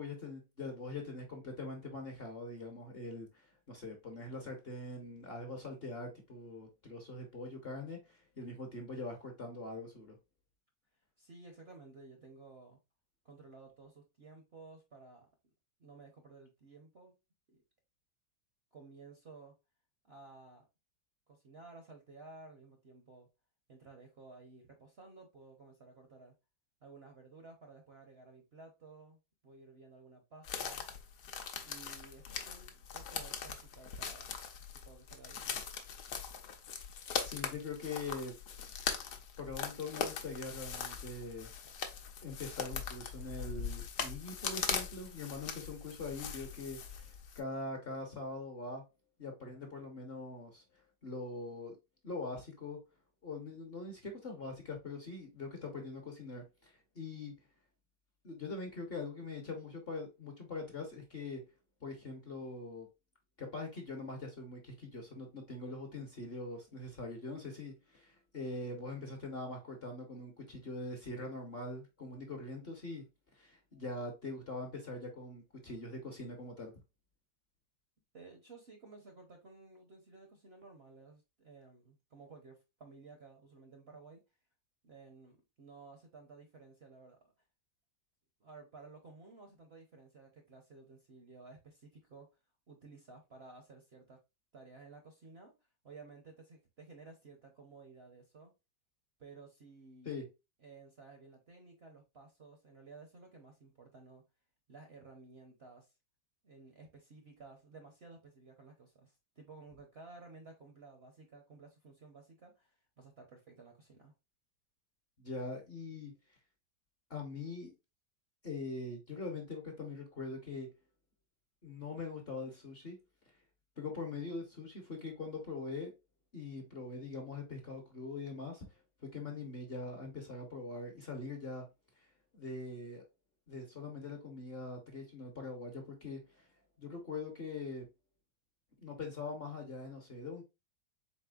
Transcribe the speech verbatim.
Vos ya, ten- ya- vos ya tenés completamente manejado, digamos, el, no sé, pones la sartén, algo a saltear, tipo trozos de pollo, carne, y al mismo tiempo ya vas cortando algo seguro. Sí, exactamente, ya tengo controlado todos sus tiempos para no me dejo perder el tiempo. Comienzo a cocinar, a saltear, al mismo tiempo, mientras dejo ahí reposando, puedo comenzar a cortar algunas verduras para después agregar a mi plato, voy hirviendo alguna pasta y después trato de practicar para que todo salga bien. Sí, yo creo que pronto me gustaría realmente empezar un curso en el I G I, por ejemplo. Mi hermano empezó un curso ahí, creo que cada, cada sábado va y aprende por lo menos lo, lo básico, o ni- no ni siquiera cosas básicas, pero sí veo que está aprendiendo a cocinar. Y yo también creo que algo que me echa mucho para, mucho para atrás es que, por ejemplo, capaz es que yo nomás ya soy muy quisquilloso, no, no tengo los utensilios necesarios. Yo no sé si eh, vos empezaste nada más cortando con un cuchillo de sierra normal, común y corriente, o si ya te gustaba empezar ya con cuchillos de cocina como tal. De hecho, sí, comencé a cortar con utensilios de cocina normales, em, como cualquier familia acá, usualmente en Paraguay. En- no hace tanta diferencia, la verdad. A ver, para lo común no hace tanta diferencia qué clase de utensilio específico utilizas para hacer ciertas tareas en la cocina. Obviamente te, se- te genera cierta comodidad eso, pero si Sí, eh, sabes bien la técnica, los pasos, en realidad eso es lo que más importa, ¿no? Las herramientas en específicas, demasiado específicas con las que usas. Tipo, con que cada herramienta cumpla básica, cumpla su función básica, vas a estar perfecto en la cocina. ya, y a mí, eh, yo realmente porque también recuerdo que no me gustaba el sushi. Pero por medio del sushi fue que cuando probé y probé, digamos, el pescado crudo y demás, fue que me animé ya a empezar a probar y salir ya de, de solamente la comida tradicional paraguaya, porque yo recuerdo que no pensaba más allá de, no sé, de un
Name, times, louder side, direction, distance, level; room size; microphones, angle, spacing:
voice 1, 0.0-10.2 37.2-38.3 39.4-41.5 42.2-48.8 49.2-51.8 52.0-52.8 53.2-57.3 58.2-61.4 61.8-62.9 63.4-73.0 73.3-76.7 100.0-100.3 115.2-116.1 117.1-117.7 118.4-120.7 121.6-123.0 123.8-125.9 126.3-128.7 129.0-131.7 132.0-132.1 132.3-133.0 133.5-136.5 136.8-137.8 138.8-140.4, left 3 dB, 45° left, 0.9 m, -43 dB
voice 2, 11.2-12.8 13.2-15.3 15.8-17.1 17.5-17.6 18.7-19.5 20.0-20.6 21.3-23.3 23.7-26.3 26.8-29.2 29.4-30.9 31.6-34.3 34.7-35.6 78.1-84.2 84.8-87.3 88.4-92.3 92.7-94.2 94.5-95.5 95.8-98.5 99.2-100.1 100.6-104.2 104.7-105.9 106.4-114.1, right 3 dB, 50° right, 0.8 m, -55 dB
sound 1, 30.4-47.4, left 7 dB, 70° left, 1.2 m, -41 dB
4.2 x 4.1 x 2.3 m
omnidirectional pair, 1.9 m